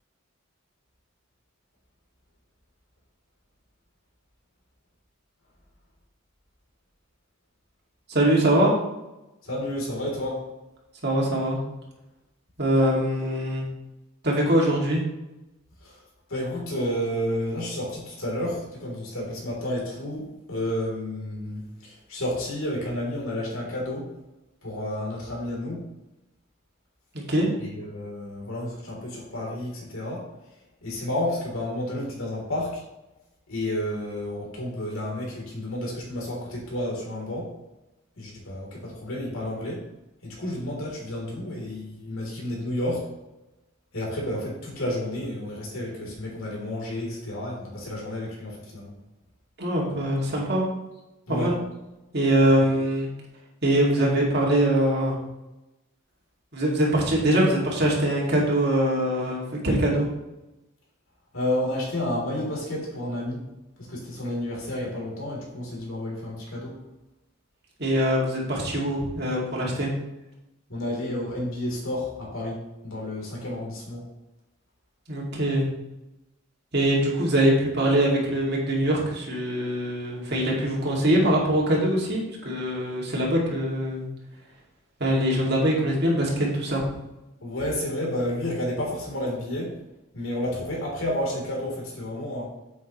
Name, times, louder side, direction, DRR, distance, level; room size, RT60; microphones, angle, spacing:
voice 1, 8.1-8.7 11.0-11.6 12.6-13.7 14.2-15.0 27.3-27.5 49.6-50.6 51.3-51.6 52.1-53.1 53.6-55.2 56.5-60.1 67.8-69.9 75.1-75.7 76.7-84.1 85.0-86.9, right 1 dB, 50° right, -3 dB, 2.4 m, -23 dB
voice 2, 9.4-10.4 15.8-16.0 16.3-24.1 24.6-25.8 27.6-30.2 30.8-32.8 33.5-37.5 38.2-39.8 40.2-43.0 43.9-48.9 51.3-51.5 61.3-63.4 63.8-66.8 70.7-74.0 87.4-89.7 90.1-92.4, left 1 dB, 75° left, -3 dB, 3.4 m, -31 dB
9.6 x 7.9 x 3.1 m, 0.96 s
head